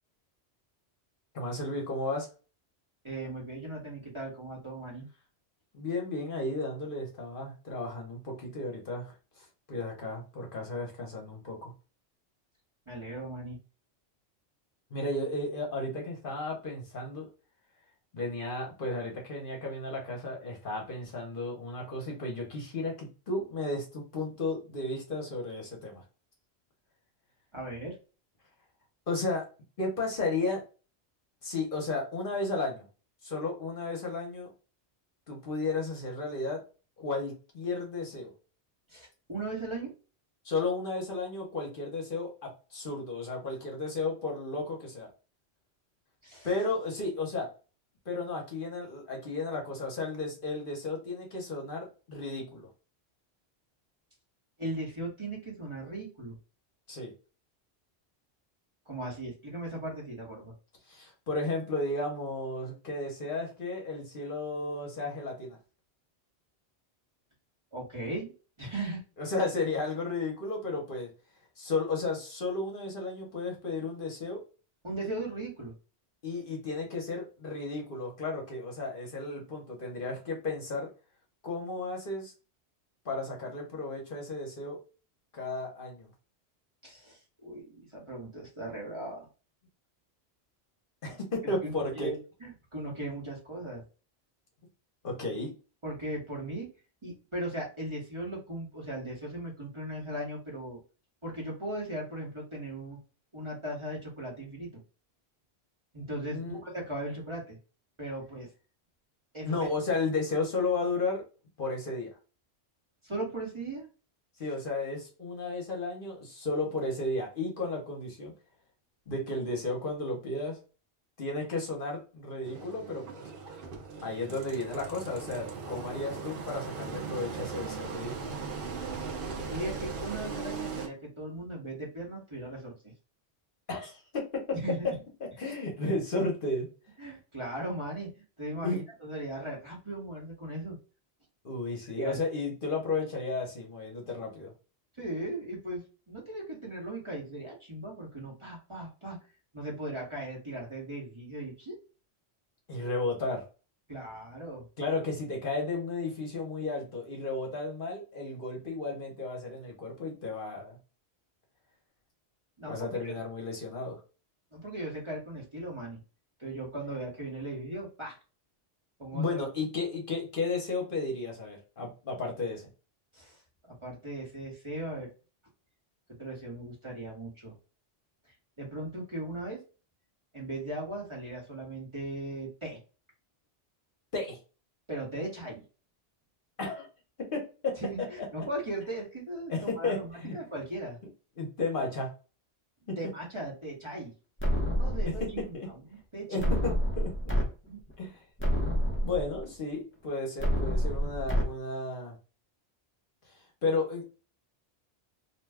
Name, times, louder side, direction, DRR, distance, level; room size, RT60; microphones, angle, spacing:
voice 1, 1.3-2.3 5.7-9.1 9.7-11.7 14.9-17.3 18.1-26.0 29.1-29.4 29.8-30.6 31.4-32.8 33.2-34.5 35.3-36.6 37.0-38.3 40.4-45.1 46.4-47.5 48.1-52.7 56.9-57.1 60.9-65.6 69.2-71.1 71.6-74.4 76.2-80.9 81.4-82.3 83.0-84.8 85.3-86.1 91.0-92.1 95.0-95.5 106.3-106.6 109.4-111.2 111.6-112.1 114.4-118.3 119.1-120.6 121.2-123.3 124.0-128.3 133.7-134.6 135.2-136.7 138.6-138.8 141.4-144.5 152.7-153.4 154.8-160.8 162.7-164.0 169.1-172.7 184.1-184.4 186.6-186.9 187.2-187.8 188.2-188.3 189.5-190.4 191.4-192.1 192.9-193.0 195.2-195.3 195.5-195.7 196.3-197.3 198.0-198.2 198.6-202.2 203.6-204.0, left 3 dB, 55° left, 0 dB, 1.0 m, -33 dB
voice 2, 3.0-5.1 12.9-13.6 27.5-28.0 38.9-39.9 46.2-46.5 54.6-56.4 58.9-60.5 67.7-68.3 68.6-69.0 74.8-75.7 86.8-89.3 91.6-93.8 95.8-96.7 97.0-100.8 101.2-103.0 103.3-104.8 105.9-107.6 108.0-108.5 109.3-109.7 113.0-113.9 129.5-132.9 134.6-134.9 137.0-140.8 141.9-142.2 145.0-149.2 149.5-151.7 153.9-154.6 162.6-163.1 164.5-166.0 166.4-168.2 169.0-169.4 173.1-173.4 173.8-175.1 176.2-177.5 178.6-179.6 180.3-182.8 184.9-185.6 187.8-191.0 193.0-194.1 194.7-196.5 197.7-197.8, right 1 dB, 30° right, -3 dB, 1.0 m, -38 dB
Engine, 122.4-130.9, right 5 dB, 60° right, 0.7 m, -38 dB
sound 1, 194.4-195.4 196.4-197.4 197.9-198.0 198.4-199.4 200.4-201.4, equal, 15° left, 0.6 m, -28 dB
2.6 x 2.2 x 3.3 m, 0.34 s
omnidirectional pair, 1.1 m